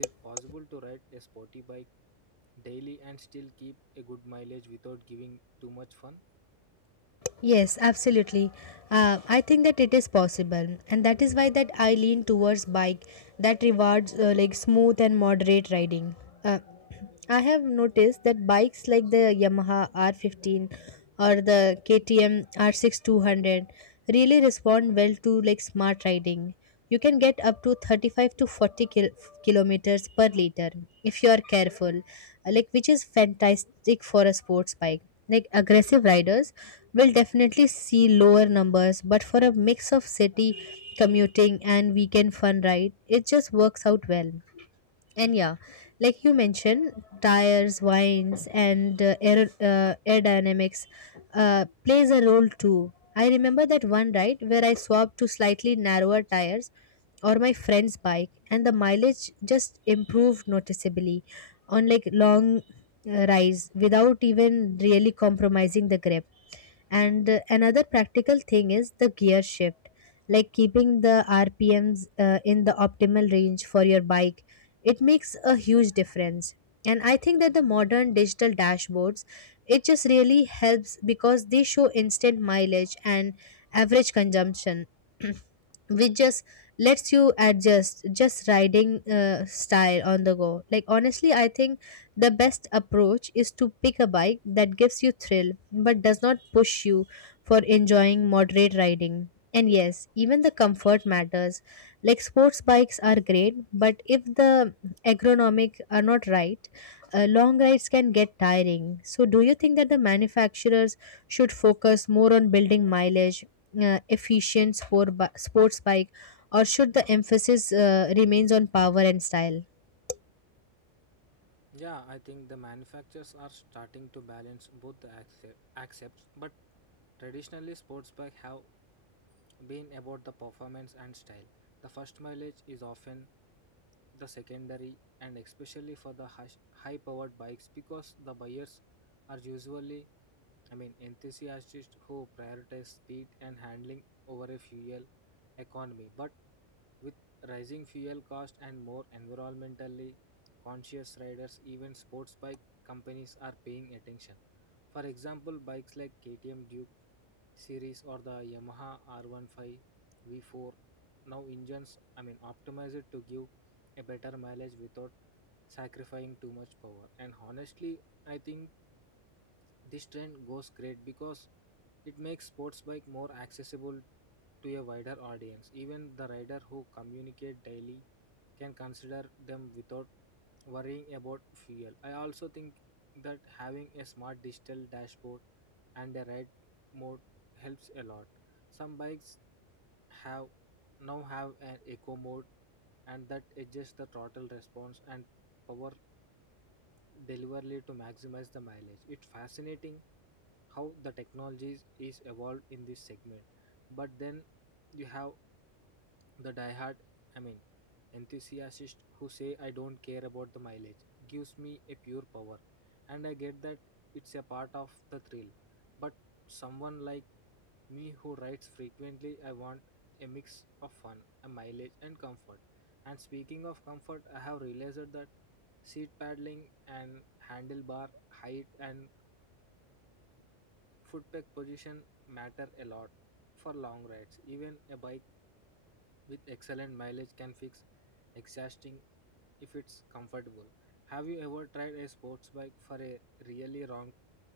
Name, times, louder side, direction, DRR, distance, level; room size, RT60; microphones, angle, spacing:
voice 1, 0.0-1.9 2.6-6.2 121.7-126.5 127.2-128.7 129.6-131.5 131.8-133.3 134.1-138.8 139.3-140.1 140.7-145.1 145.6-146.3 147.0-147.1 147.4-150.2 150.6-152.6 152.8-154.4 154.9-156.9 157.6-159.8 160.2-160.7 161.3-163.5 164.0-165.1 165.7-168.7 169.8-171.5 172.1-174.0 174.6-178.0 178.6-180.1 180.7-182.7 183.1-185.4 185.9-186.5 186.9-187.2 187.5-188.3 188.7-189.4 190.1-190.5 191.0-192.5 193.1-195.3 195.7-196.0 197.1-200.0 200.7-203.4 203.9-204.5 204.9-205.4 206.4-207.0 207.3-207.6 208.1-210.9 211.2-212.6 213.1-213.8 214.1-215.5 216.0-216.2 216.5-217.2 217.9-219.8 220.2-222.6 223.0-225.3 225.8-229.1 231.0-233.1 233.6-235.2 236.3-237.8 238.3-239.0 239.6-240.7 241.1-244.1, right 2 dB, 45° right, 3.0 m, -45 dB
voice 2, 7.4-16.1 16.4-16.6 16.9-26.5 26.9-35.0 35.3-44.6 45.2-52.9 53.2-56.7 57.2-62.6 63.1-66.2 66.5-69.7 70.3-74.3 74.8-76.5 76.8-84.8 85.2-85.4 85.9-86.4 86.8-99.3 99.5-113.4 113.7-119.6, left 6 dB, 45° left, 0.4 m, -23 dB
open air
omnidirectional pair, 1.3 m